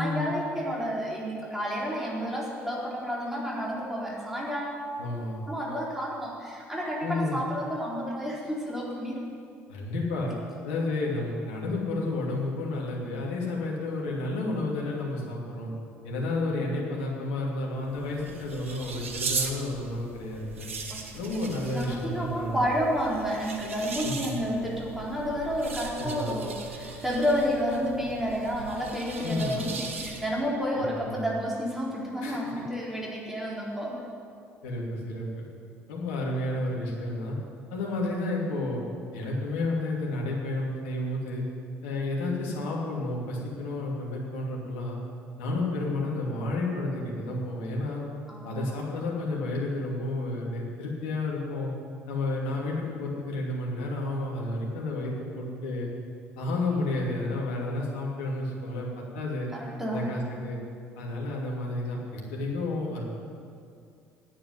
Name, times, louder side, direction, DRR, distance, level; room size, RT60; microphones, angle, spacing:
voice 1, 0.0-4.7 5.5-9.2 20.9-21.2 21.7-34.0 48.3-48.6 59.5-60.1, equal, 5° right, -4 dB, 4.3 m, -30 dB
voice 2, 5.0-5.4 7.0-7.4 9.7-10.3 10.6-15.7 16.0-20.7 21.1-22.7 24.0-24.4 26.0-26.4 29.2-29.6 30.7-31.2 32.2-32.4 34.6-35.4 35.9-37.4 37.7-38.8 39.1-41.4 41.8-45.0 45.4-48.0 48.4-51.7 52.1-55.9 56.4-59.5 59.9-60.6 61.0-63.0, left 2 dB, 70° left, -3 dB, 2.8 m, -31 dB
sound 1, 17.7-30.5, right 4 dB, 85° right, 0.9 m, -38 dB
10.0 x 8.8 x 9.5 m, 2.3 s
figure-of-eight pair, 55°, 7 cm